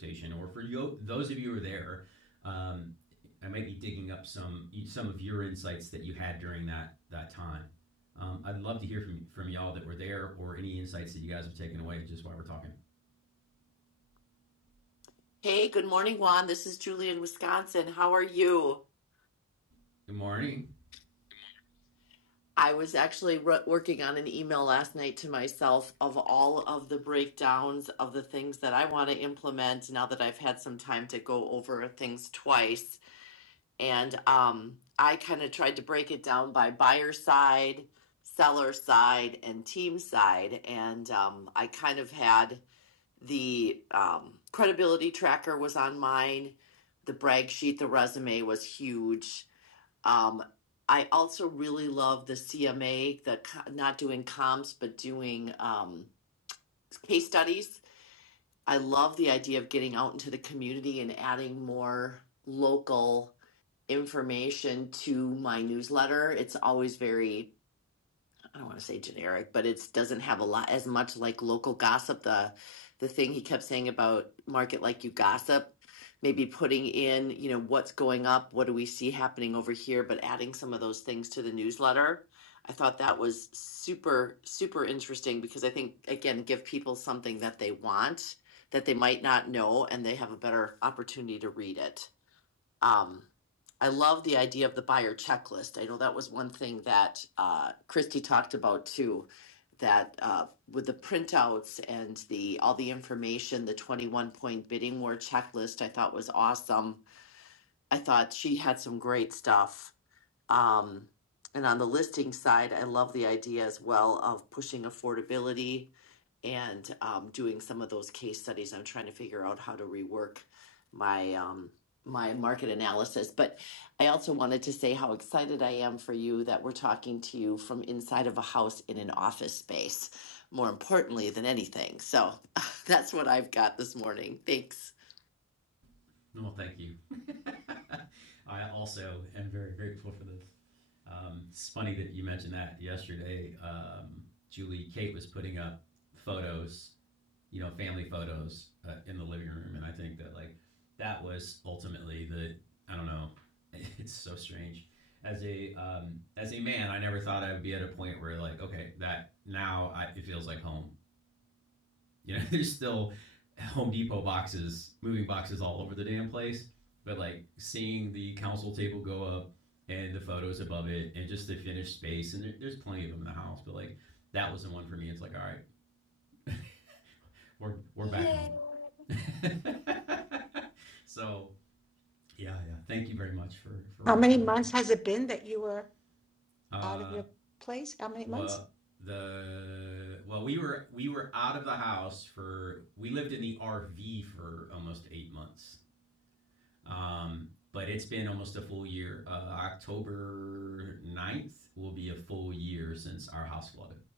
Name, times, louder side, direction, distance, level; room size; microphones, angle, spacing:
voice 1, 0.0-2.9 3.4-7.7 8.1-12.7 20.1-20.7 136.3-140.5 141.1-144.2 144.5-145.7 146.1-146.9 147.5-150.5 151.0-152.5 152.9-153.3 153.7-160.9 162.2-166.6 167.0-169.5 169.9-175.6 176.5-178.5 179.1-181.5 182.3-184.5 186.7-187.2 188.3-188.6 189.0-195.8 196.9-197.5 197.7-204.0, right 1 dB, 90° right, 4.1 m, -38 dB
voice 2, 15.4-18.8 21.3-21.5 22.6-33.4 33.8-37.9 38.4-42.6 43.2-46.5 47.1-49.4 50.0-50.5 50.9-56.1 57.0-57.7 58.7-62.2 62.5-63.3 63.9-67.5 68.5-75.7 75.9-88.3 88.7-92.1 92.8-93.2 93.8-99.5 99.8-107.4 107.9-109.9 110.5-111.1 111.5-115.9 116.4-120.3 120.9-121.7 122.1-134.9 178.0-178.9, left 5 dB, 80° left, 0.7 m, -30 dB
voice 3, 184.1-185.9 186.8-187.2 187.7-188.5, equal, 5° left, 0.9 m, -28 dB
14.0 x 10.0 x 2.3 m
head